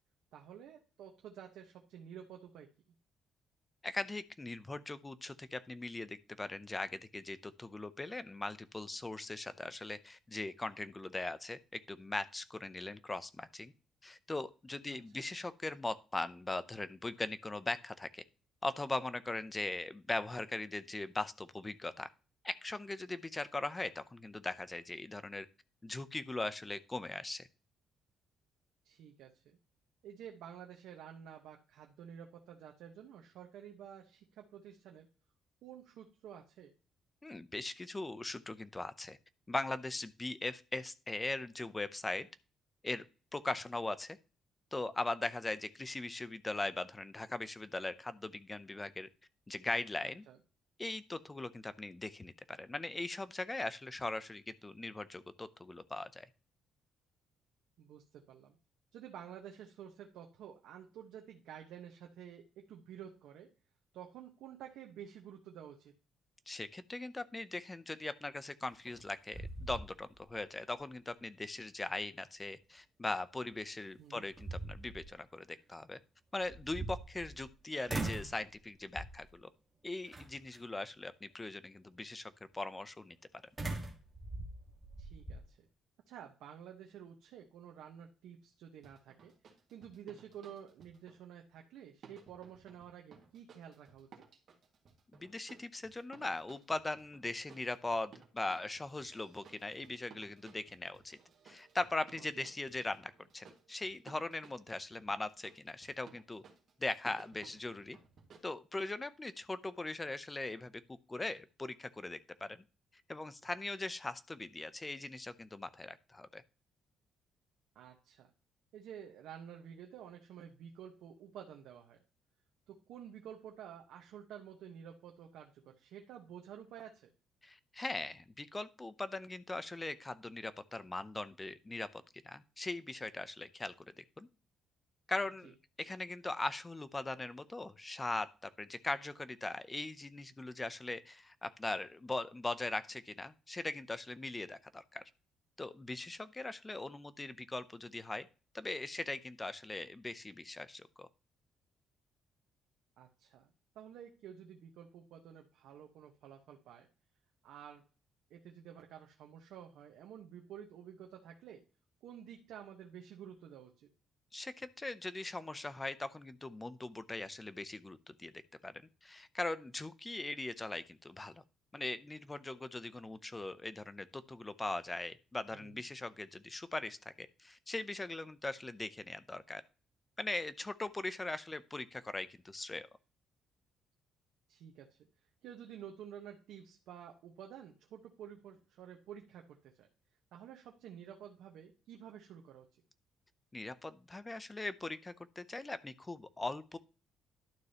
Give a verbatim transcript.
তাহলে তথ্য যাচাইয়ের সবচেয়ে নিরাপদ উপায় কি? একাধিক নির্ভরযোগ্য উৎস থেকে আপনি মিলিয়ে দেখতে পারেন যে আগে থেকে যে তথ্যগুলো পেলেন মাল্টিপল সোর্সের সাথে আসলে যে কন্টেন্ট গুলো দেয়া আছে একটু ম্যাচ করে নিলেন, ক্রস ম্যাচিং। তো যদি আচ্ছা। বিশেষজ্ঞের মত পান বা ধরেন বৈজ্ঞানিক কোনো ব্যাখ্যা থাকে অথবা মনে করেন যে ব্যবহারকারীদের যে বাস্তব অভিজ্ঞতা একসঙ্গে যদি বিচার করা হয় তখন কিন্তু দেখা যায় যে এই ধরনের ঝুঁকিগুলো আসলে কমে আসে। ঠিক আছে। এই যে বাংলাদেশে রান্না বা খাদ্য নিরাপত্তা যাচাইয়ের জন্য সরকারি বা শিক্ষা প্রতিষ্ঠানের কোন সূত্র আছে? হুম, বেশ কিছু সূত্র কিন্তু আছে। বাংলাদেশ বিএফএসএ এর যে ওয়েবসাইট, এর প্রকাশনাও আছে। তো আবার দেখা যায় যে কৃষি বিশ্ববিদ্যালয় বা ধরেন ঢাকা বিশ্ববিদ্যালয়ের খাদ্য বিজ্ঞান বিভাগের যে গাইডলাইন, আচ্ছা। এই তথ্যগুলো কিন্তু আপনি দেখে নিতে পারেন। মানে এইসব জায়গায় আসলে সরাসরি কিন্তু নির্ভরযোগ্য তথ্যগুলো পাওয়া যায়। বুঝতে পারলাম। যদি বাংলাদেশের সোর্সের তথ্য আন্তর্জাতিক গাইডলাইনের সাথে একটু বিরোধ করে, তখন কোনটাকে বেশি গুরুত্ব দেওয়া উচিত? সেক্ষেত্রে কিন্তু আপনি দেখেন যদি আপনার কাছে কনফিউজ লাগে, দ্বন্দ্ব-টন্দ্ব হয়ে যায়, তখন কিন্তু আপনি দেশের যে আইন আছে বা পরিবেশের হুম। পরে কিন্তু আপনার বিবেচনা করে দেখতে হবে। মানে দুই পক্ষের যুক্তি আর এই যে সায়েন্টিফিক যে ব্যাখ্যাগুলো, এই জিনিসগুলো আসলে আপনি প্রয়োজনে কিন্তু বিশেষজ্ঞের পরামর্শও নিতে পারেন। ঠিক আছে। আচ্ছা, বাংলাদেশের উৎসে কোনো রান্নার টিপস যদি না থাকে, কিন্তু বিদেশি কোনো নির্দেশনায় থাকলে সেই পরামর্শ নেওয়ার আগে কি খেয়াল রাখা উচিত? বিদেশি টিপসের জন্য না উপাদান দেশে নিরাপদ বা সহজলভ্য কিনা এই বিষয়গুলো কিন্তু দেখে নেওয়া উচিত। তারপর আপনি যে ওকে। দেশীয় যে রান্না করছেন সেই ধরনের মধ্যে আসলে মানাচ্ছে কিনা সেটাও কিন্তু দেখা বেশ জরুরি। তো প্রয়োজনে আপনি ছোট পরিসরে আসলে এভাবে কুক করে পরীক্ষা করে দেখতে পারেন এবং স্থানীয় যে স্বাস্থ্যবিধি আছে এই জিনিসটাও কিন্তু মাথায় রাখতে হবে। আচ্ছা। এই যে রান্নার ভিডিওতে অনেক সময় বিকল্প উপাদান দেওয়া হয়। তো কোন বিকল্পটা আসলটার মতোই নিরাপদ ও কার্যকর সেটা বোঝার উপায় আছে? হ্যাঁ, বিকল্প উপাদান কিন্তু আসলে খাদ্য নিরাপত্তার মানদণ্ডে নিরাপদ কিনা সেই বিষয়টা আসলে খেয়াল করে দেখুন। কারণ জি। এখানে কিন্তু আসল উপাদানের মতো স্বাদ, তারপরে যে কার্যকারিতা, এই জিনিসগুলো যে আসলে আপনার ব বজায় রাখছে কিনা, সেটা কিন্তু আসলে মিলিয়ে দেখা দরকার। তো বিশেষজ্ঞের আসলে অনুমতির বিকল্প যদি হয়, তবে সেটাই কিন্তু আসলে বেশি বিশ্বাসযোগ্য। আচ্ছা। তাহলে কেউ যদি বিকল্প উপাদানে ভালো কোনো ফলাফল পায়, আর এতে যদি আবার কারো সমস্যাও হয়, এমন বিপরীত অভিজ্ঞতা থাকলে কোন দিকটা আমাদের বেশি গুরুত্ব দেওয়া উচিত? সেক্ষেত্রে যদি সমস্যা হয়, তখন কিন্তু মন্তব্যটাই আসলে বেশি গুরুত্ব দিয়ে দেখতে পারেন। কারণ ঝুঁকি এড়িয়ে চলাই কিন্তু ভালো। মানে নির্ভরযোগ্য যদি কোনো উৎস এই ধরনের তথ্যগুলো পাওয়া যায় বা ধরেন হুম। বিশেষজ্ঞের যদি সুপারিশ থাকে, সেই বিষয়গুলো কিন্তু আসলে দেখে নেয়া দরকার। মানে ছোট পরিসরে আসলে পরীক্ষা করাই কিন্তু শ্রেয়। ঠিক আছে। কেউ যদি নতুন রান্নার টিপস বা উপাদান ছোট পরিসরে পরীক্ষা করতে চায়, তাহলে সবচেয়ে নিরাপদভাবে কিভাবে শুরু করা উচিত? নিরাপদভাবে আসলে পরীক্ষা করতে চাইলে আপনি খুব অল্প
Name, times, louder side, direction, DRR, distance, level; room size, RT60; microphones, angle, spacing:
voice 1, 0.3-2.7 14.9-15.2 28.8-29.6 30.0-35.1 35.6-36.7 50.3-50.4 57.8-58.6 58.9-63.5 63.9-65.9 74.0-74.3 85.0-85.7 86.1-89.3 89.7-94.3 102.3-102.5 117.7-118.3 118.7-122.0 122.7-127.1 135.4-135.5 153.0-156.9 157.4-157.8 158.3-161.6 162.0-163.9 175.5-175.8 184.5-185.0 185.4-189.9 190.3-192.7, right 9 dB, 80° right, 2 dB, 1.1 m, -51 dB
voice 2, 3.8-13.7 14.0-18.2 18.6-22.1 22.4-25.5 25.8-27.5 37.2-39.2 39.5-42.3 42.8-43.1 43.3-44.2 44.7-49.1 49.5-50.2 50.8-56.3 66.5-76.0 76.3-79.5 79.8-83.2 95.1-101.2 101.4-106.4 106.8-108.0 108.4-110.7 111.1-112.6 113.1-116.4 127.4-131.9 132.2-134.3 135.1-145.0 145.6-148.3 148.5-151.1 164.3-168.7 169.0-171.4 171.7-179.6 180.2-182.9 193.5-196.8, left 2 dB, 10° left, 15 dB, 0.5 m, -40 dB
sound 1, 68.7-69.0 69.3-70.3 70.7-70.8 73.5-73.6 74.2-75.1 76.4-77.5 77.9-78.4 78.9-79.3 80.1-80.6 83.6-85.4, right 2 dB, 15° right, 1.6 m, -41 dB
sound 2, 88.8-91.2 92.0-108.4, right 5 dB, 45° right, 1.9 m, -60 dB
11.5 x 6.4 x 2.9 m, 0.35 s
cardioid pair, 170°, 0 cm